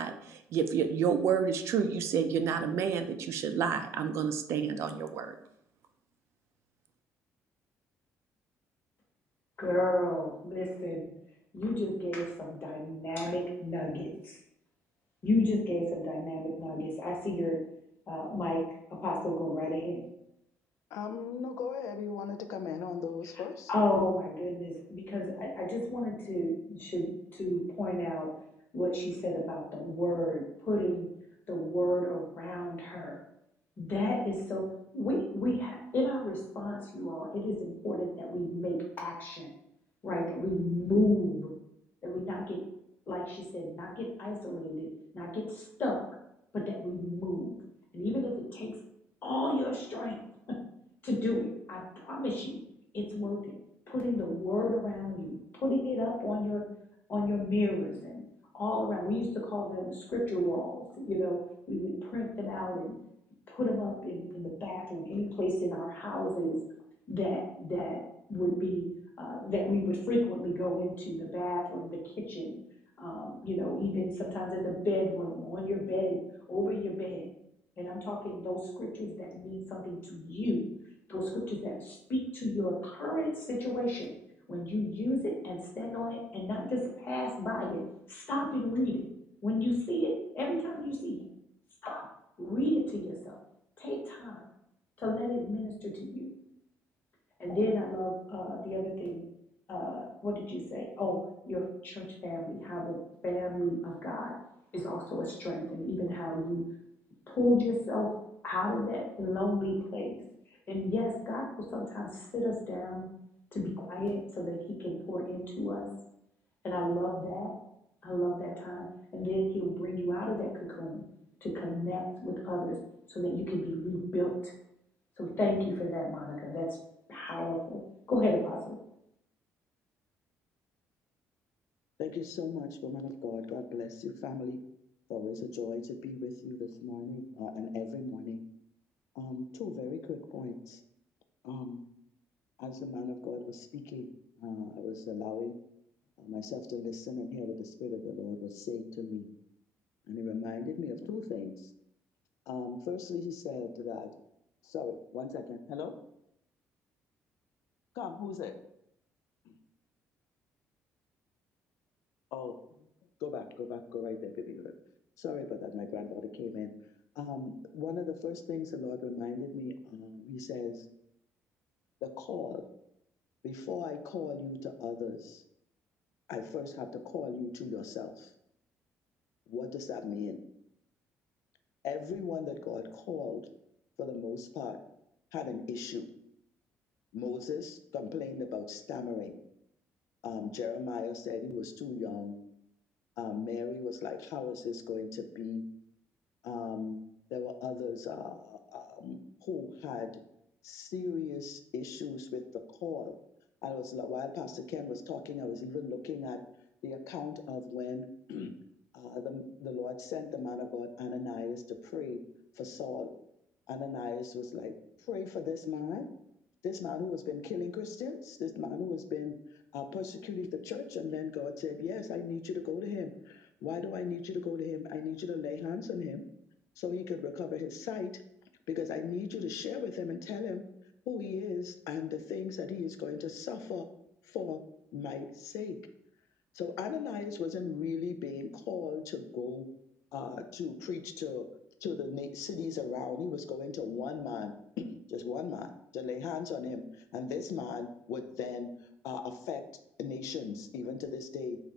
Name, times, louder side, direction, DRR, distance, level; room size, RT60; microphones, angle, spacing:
voice 1, 0.0-5.3, right 7 dB, 60° right, 8 dB, 0.4 m, -30 dB
voice 2, 9.6-11.1 11.5-14.4 15.2-17.6 18.1-20.0 23.7-28.3 28.7-31.1 31.5-33.2 33.8-34.6 34.9-39.5 40.0-41.5 42.0-42.6 43.1-44.9 45.1-46.0 46.5-47.6 47.9-48.7 49.2-50.2 51.0-52.6 52.9-53.6 53.9-56.6 57.1-58.2 58.5-61.4 61.7-62.9 63.5-66.6 67.1-68.0 68.3-68.9 69.2-72.0 72.3-72.6 73.0-76.2 76.5-77.3 77.8-80.6 81.1-84.1 84.5-87.8 88.1-89.0 89.4-91.2 91.8-92.0 92.4-93.4 93.8-94.4 95.0-96.3 97.4-99.2 99.7-101.2 101.5-103.0 103.2-104.4 104.7-106.6 107.3-108.1 108.4-110.2 110.7-113.1 113.5-115.9 116.6-117.5 118.0-118.9 119.1-121.0 121.4-122.8 123.1-124.4 125.2-126.7 127.1-127.8 128.1-128.8, left 1 dB, 40° left, -2 dB, 1.1 m, -32 dB
voice 3, 20.9-23.7 132.0-134.6 135.1-138.4 139.2-140.8 141.4-141.8 142.6-144.1 144.4-145.6 146.2-149.3 150.1-151.7 152.5-154.1 154.6-155.9 158.0-158.5 159.5-159.6 162.3-162.5 163.2-164.7 165.2-166.7 167.2-170.9 172.0-172.6 173.4-175.4 176.3-178.3 179.5-180.4 181.8-183.4 184.0-184.8 185.3-186.1 187.1-189.3 190.2-192.4 193.2-195.6 196.4-197.0 197.3-200.1 200.6-202.4 202.8-203.2 203.6-206.4 206.8-208.5 208.9-212.2 212.6-213.1 213.7-214.7 215.1-216.1 216.6-219.3 219.7-226.2 226.8-228.1 228.7-230.6 231.1-233.9 234.2-234.6 234.9-235.8 236.5-239.7 240.1-241.5 241.8-248.7 249.0-249.6 250.0-251.6, left 6 dB, 85° left, 8 dB, 0.4 m, -38 dB
3.3 x 2.5 x 3.7 m, 0.78 s
cardioid pair, 150°, 5 cm